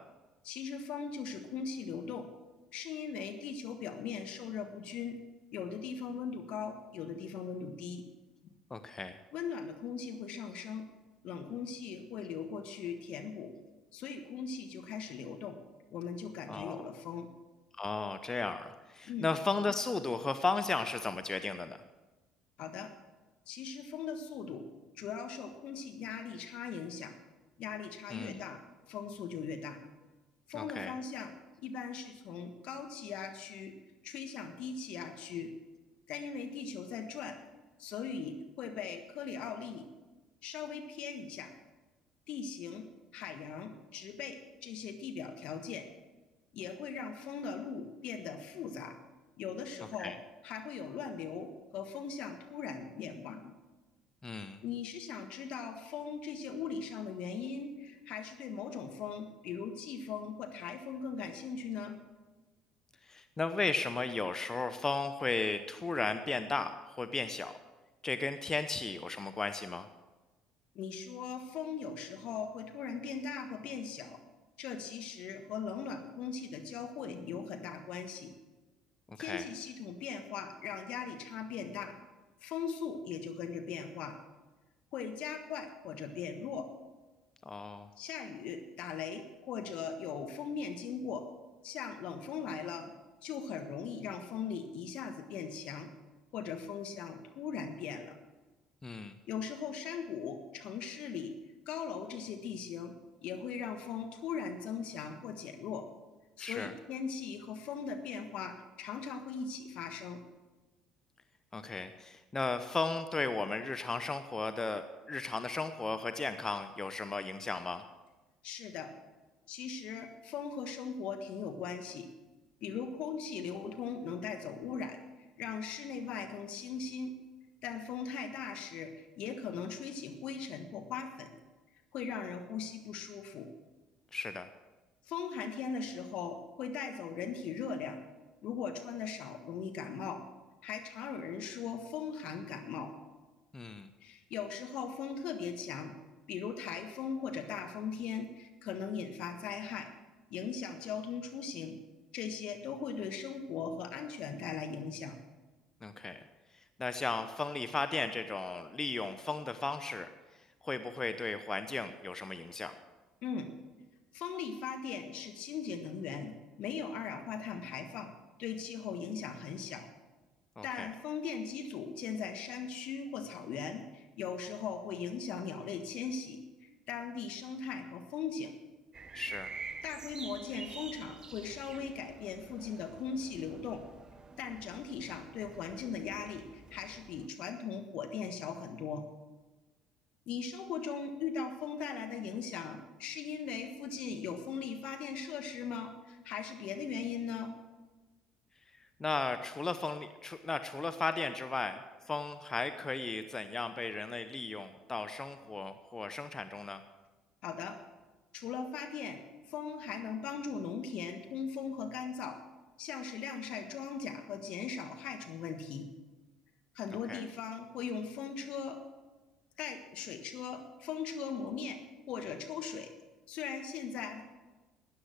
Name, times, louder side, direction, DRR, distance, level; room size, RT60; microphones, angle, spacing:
voice 1, 0.4-2.3 2.7-5.2 5.5-8.0 9.3-10.9 11.2-13.5 13.9-15.6 15.9-17.3 19.0-19.3 22.6-22.9 23.5-24.6 25.0-27.2 27.6-28.6 28.9-29.8 30.5-31.3 31.6-33.7 34.0-35.5 36.1-37.4 37.8-39.8 40.4-41.5 42.3-45.8 46.5-49.0 49.4-50.1 50.4-53.5 54.6-62.0 70.7-74.2 74.6-78.3 79.2-81.9 82.4-84.2 84.9-86.7 88.0-91.3 91.6-92.9 93.2-95.9 96.3-98.1 99.3-101.4 101.7-102.9 103.2-105.9 106.4-110.2 118.4-118.9 119.5-122.1 122.6-125.0 125.4-127.1 127.6-131.3 131.9-133.5 135.1-138.0 138.4-140.2 140.6-142.9 144.0-145.9 146.3-149.9 150.3-151.8 152.1-155.2 163.2-163.5 164.1-168.1 168.4-169.9 170.6-176.4 176.9-178.5 179.8-183.8 184.4-189.0 190.3-197.5 207.4-207.8 208.3-209.2 209.5-212.4 212.8-215.9 216.7-218.8 219.6-221.8 222.1-222.9 223.3-224.3, left 6 dB, 60° left, 6 dB, 1.5 m, -39 dB
voice 2, 8.7-9.2 16.5-16.8 17.8-21.8 28.1-28.4 30.5-30.9 49.8-50.2 54.2-54.6 63.1-67.6 68.0-69.9 79.1-79.4 87.5-87.9 98.8-99.2 106.4-106.7 111.5-117.8 134.1-134.5 143.5-143.9 155.8-156.2 156.8-160.1 160.6-162.7 170.6-170.9 179.1-179.5 199.0-206.8 217.1-217.2, left 3 dB, 25° left, 10 dB, 0.8 m, -35 dB
sound 1, 178.9-187.3, right 4 dB, 30° right, 0.8 m, -48 dB
12.5 x 9.7 x 6.6 m, 1.2 s
hypercardioid pair, 55°, 2 cm